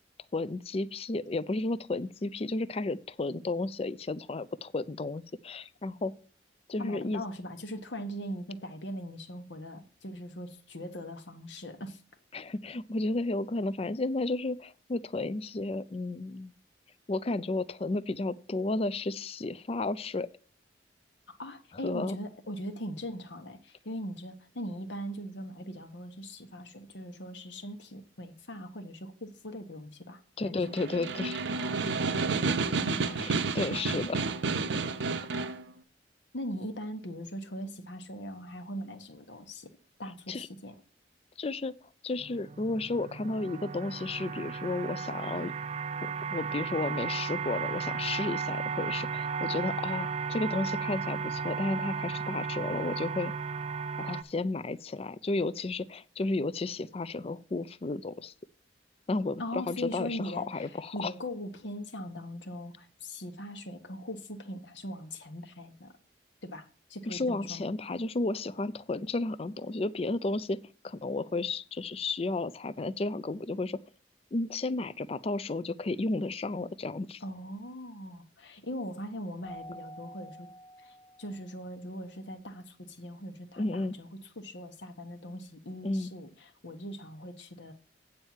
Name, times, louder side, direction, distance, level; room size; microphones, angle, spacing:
voice 1, 0.3-6.1 6.7-7.2 12.3-16.5 17.1-20.3 21.8-22.2 30.4-31.4 33.1-34.3 40.3-40.5 41.4-41.7 42.0-45.5 46.0-53.3 54.0-58.3 59.1-61.1 67.1-70.6 70.8-73.8 74.3-77.2 83.6-84.0 85.8-86.1, left 2 dB, 30° left, 0.4 m, -33 dB
voice 2, 6.8-12.0 21.4-30.8 36.3-39.7 40.0-40.8 59.4-65.9 66.4-66.6 66.9-67.7 77.2-80.5 80.8-84.1 84.4-87.7, equal, 75° left, 1.3 m, -40 dB
Snare drum, 30.6-35.6, right 4 dB, 75° right, 0.7 m, -30 dB
sound 1, 42.2-54.2, right 5 dB, 35° right, 0.4 m, -35 dB
Keyboard (musical), 79.4-81.7, right 1 dB, 5° left, 1.4 m, -49 dB
8.9 x 4.4 x 7.2 m
head